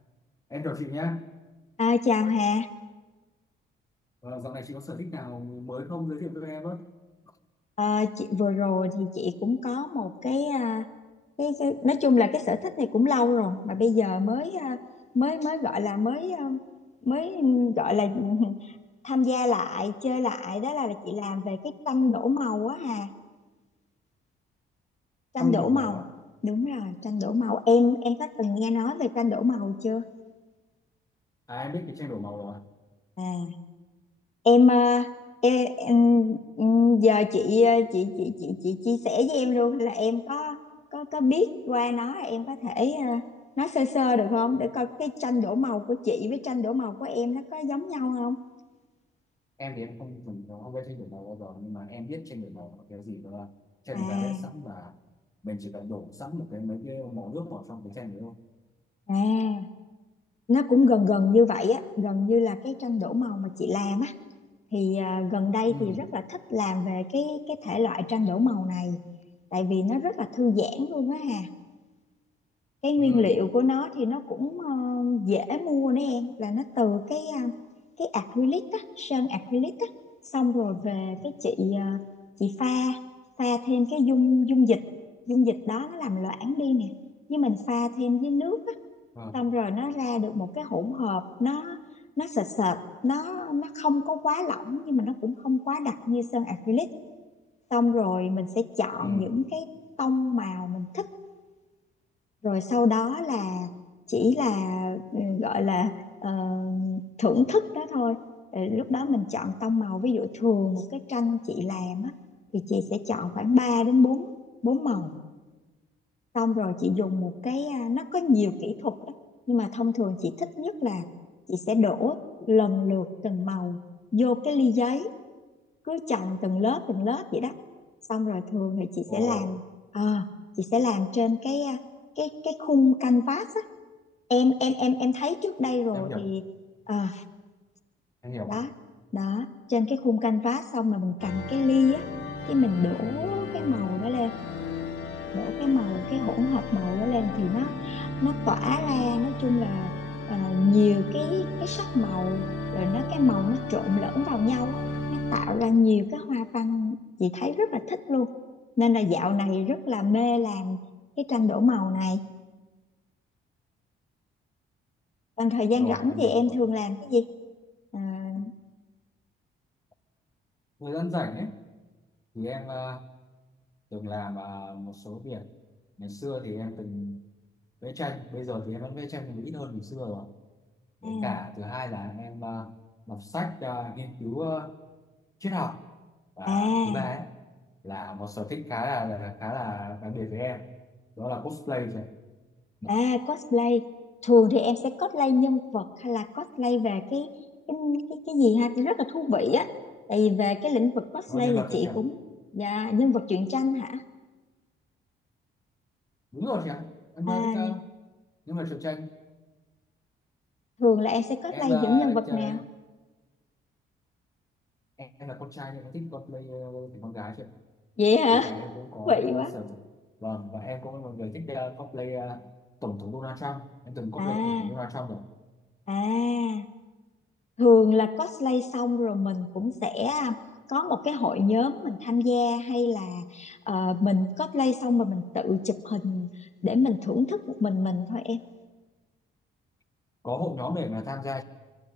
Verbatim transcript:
Em chào chị nhé. À, chào Hà. Ờ, Dạo này chị có sở thích nào mới không, giới thiệu cho em với? Ờ, chị, vừa rồi thì chị cũng có một cái, à, cái cái nói chung là cái sở thích này cũng lâu rồi mà bây giờ mới à, mới mới gọi là mới à, mới gọi là tham gia lại chơi lại, đó là chị làm về cái tranh đổ màu á Hà. Tranh Xăm đổ đổ màu á? màu. Đúng rồi, tranh đổ màu. Em em có từng nghe nói về tranh đổ màu chưa? À, em biết cái tranh đổ màu rồi. À, em, ờ, em, em em- giờ chị ờ, chị chị chị chị chia sẻ với em luôn là em có có có biết qua nó, em có thể ờ, nói sơ sơ được không, để coi cái tranh đổ màu của chị với tranh đổ màu của em nó có giống nhau không? Em thì em không từng có không biết tranh đổ màu bao giờ, nhưng mà em biết tranh đổ màu là cái gì, đó là tranh đã vẽ À, sẵn và mình chỉ cần đổ sẵn một cái mấy cái màu nước vào trong cái tranh đấy thôi. à, nó cũng gần gần như vậy á, gần như là cái tranh đổ màu mà chị làm á. Thì à, gần đây thì rất là thích làm về cái cái thể loại tranh đổ màu này, tại vì nó rất là thư giãn luôn á Hà. Cái Ừ. nguyên liệu của nó thì nó cũng ờ, dễ mua nữa em, là nó từ cái ờ, cái acrylic á, sơn acrylic á, xong rồi về cái chị ờ, chị pha pha thêm cái dung dung dịch dung dịch đó nó làm loãng đi nè, với mình pha thêm với nước á, Ờ. xong rồi nó ra được một cái hỗn hợp, nó nó sệt sệt, nó nó không có quá lỏng nhưng mà nó cũng không quá đặc như sơn acrylic. Xong rồi mình sẽ Ừ. chọn những cái tông màu mình thích, rồi sau đó là chỉ là ừ, gọi là ờ, thưởng thức đó thôi. Ờ, lúc đó mình chọn tông màu, ví dụ thường một cái tranh chị làm á thì chị sẽ chọn khoảng ba đến bốn bốn màu, xong rồi chị dùng một cái, à, nó có nhiều kỹ thuật đó, nhưng mà thông thường chị thích nhất là chị sẽ đổ lần lượt từng màu vô cái ly giấy, cứ chồng từng lớp từng lớp vậy đó. Xong rồi thường thì chị sẽ Ồ. làm à, chị sẽ làm trên cái à, cái cái khung canvas á. Em em em em thấy trước đây Em rồi hiểu. thì à, Em hiểu. đó, đó, trên cái khung canvas, xong rồi mình cầm cái ly á, cái mình đổ cái màu đó lên, đổ cái màu cái hỗn hợp màu đó lên thì nó nó tỏa ra, nói chung là ờ, nhiều cái cái sắc màu, rồi nó cái màu nó trộn lẫn vào nhau á, nó tạo ra nhiều cái hoa văn, chị thấy rất là thích luôn, nên là dạo này rất là mê làm cái tranh đổ màu này. Còn thời gian Rồi rảnh em thì hiểu em rồi. thường làm cái gì? À, Thời gian rảnh ấy thì em ờ, từng làm ờ, một số việc. Ngày xưa thì em từng vẽ tranh, bây giờ thì em vẫn vẽ tranh nhưng mà ít hơn ngày xưa rồi. Với cả thứ hai là em ờ, đọc sách ờ, nghiên cứu ờ, triết học. Và thứ ba à, ấy, là một sở thích khá là là khá là đặc biệt với em, đó là cosplay rồi. à, cosplay. Thường thì em sẽ cosplay nhân vật hay là cosplay về cái cái cái, cái gì ha, thì rất là thú vị á, tại vì về cái lĩnh vực Nó cosplay nhân thì vật thật chị chẳng? cũng, dạ, nhân vật truyện tranh hả? Đúng rồi chị ạ. Em nói À, nhưng, uh, nhưng mà truyện tranh. thường là em sẽ Em cosplay những nhân vật nào? uh, em là con trai nhưng em thích cosplay uh, thì con gái chứ. Vậy Với hả? cả em cũng Thú có vị uh, quá. sở vâng, và em cũng là một người thích uh, cosplay uh, tổng thống Donald Trump. Em từng cosplay tổng thống À, Donald Trump rồi. à, thường là cosplay xong rồi mình cũng sẽ có một cái hội nhóm mình tham gia, hay là ờ, mình cosplay xong rồi mình tự chụp hình để mình thưởng thức một mình mình thôi em? Có hội nhóm để mà tham gia.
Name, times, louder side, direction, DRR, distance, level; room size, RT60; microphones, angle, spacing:
voice 1, 0.5-1.3 4.2-6.9 25.4-26.0 31.5-32.7 49.6-53.5 53.9-55.0 55.4-58.4 65.7-66.1 73.0-73.4 89.2-89.5 99.0-99.4 129.1-129.6 135.9-136.3 138.2-138.7 165.8-166.6 170.8-171.6 172.3-173.0 173.9-175.5 176.0-177.2 177.8-180.3 181.0-182.8 183.1-184.8 185.4-185.8 186.4-187.3 187.8-190.7 191.2-192.1 192.8-192.9 201.3-202.0 206.3-207.9 208.5-209.2 211.5-212.7 215.0-217.5 218.3-219.8 220.2-222.5 222.8-225.3 240.2-241.4, left 2 dB, 15° left, 10 dB, 1.9 m, -35 dB
voice 2, 1.8-2.7 7.8-10.9 11.4-14.8 15.1-16.6 17.0-18.7 19.0-23.1 25.3-26.0 26.4-30.0 33.2-33.6 34.4-35.1 35.4-40.6 40.9-43.2 43.6-48.4 53.9-54.5 59.1-59.7 60.5-64.1 64.7-69.0 69.5-71.5 72.8-77.5 78.0-79.9 80.3-82.0 82.4-83.0 83.4-84.8 85.3-86.9 87.3-88.8 89.3-91.8 92.2-96.9 97.7-99.6 100.0-101.1 102.4-103.7 104.1-105.9 106.2-108.2 108.5-112.1 112.5-114.3 114.6-115.1 116.3-119.1 119.5-121.1 121.5-123.8 124.1-125.1 125.9-127.5 128.1-129.6 129.9-130.3 130.6-131.8 132.2-133.7 134.3-136.4 136.9-137.2 138.5-138.7 139.1-142.1 142.5-144.3 145.3-149.9 150.3-152.5 152.7-154.8 155.1-158.3 158.8-160.8 161.3-162.2 165.4-167.2 167.9-168.5 181.0-181.4 186.4-187.1 192.9-193.9 194.2-197.3 197.7-199.7 200.1-202.2 202.5-204.0 207.3-207.7 210.8-212.6 218.0-218.5 219.1-219.5 224.2-224.7 225.9-226.7 227.6-230.4 230.7-238.4, left 4 dB, 35° left, 9 dB, 2.2 m, -25 dB
sound 1, 141.2-155.4, left 3 dB, 90° left, 4.8 m, -34 dB
26.5 x 23.0 x 9.6 m, 1.2 s
cardioid pair, 90°, 20 cm